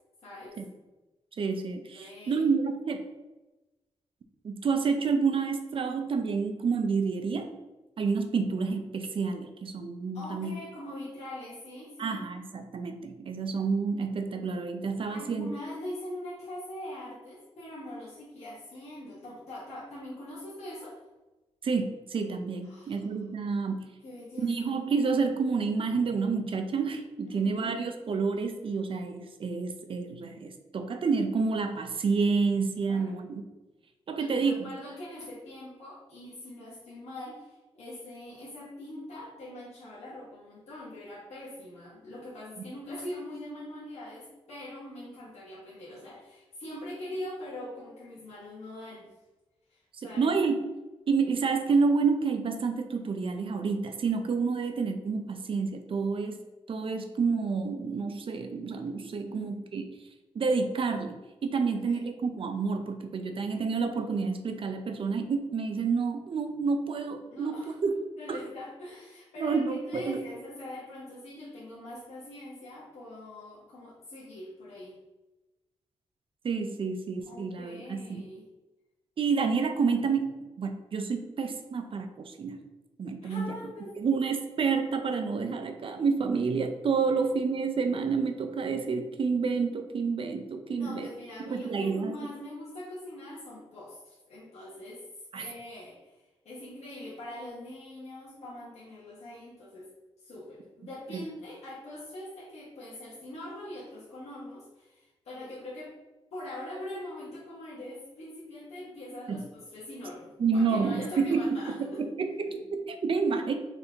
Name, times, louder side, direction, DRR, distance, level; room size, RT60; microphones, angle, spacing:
voice 1, 0.2-0.6 1.9-2.4 10.1-12.2 15.1-21.0 22.6-23.1 24.0-24.8 27.2-27.7 32.9-33.2 34.1-49.1 49.7-50.3 59.3-59.5 61.6-62.0 67.3-74.9 77.3-78.4 81.2-81.4 83.2-84.0 90.7-95.1 95.3-99.9 100.2-105.9 106.3-112.1, left 1 dB, 80° left, -9 dB, 1.3 m, -43 dB
voice 2, 1.4-3.0 4.4-7.5 8.0-10.6 12.0-15.5 21.6-23.9 24.4-33.4 34.1-34.7 50.0-50.6 51.1-56.4 56.7-59.8 60.3-67.6 67.8-67.9 68.3-68.4 69.4-70.2 76.4-78.2 79.2-82.6 83.0-83.6 84.0-91.1 91.5-92.1 95.3-95.5 101.1-101.2 109.3-109.4 110.4-113.5, right 5 dB, 55° right, 7 dB, 0.5 m, -29 dB
4.1 x 3.4 x 2.8 m, 1.1 s
cardioid pair, 85°, 11 cm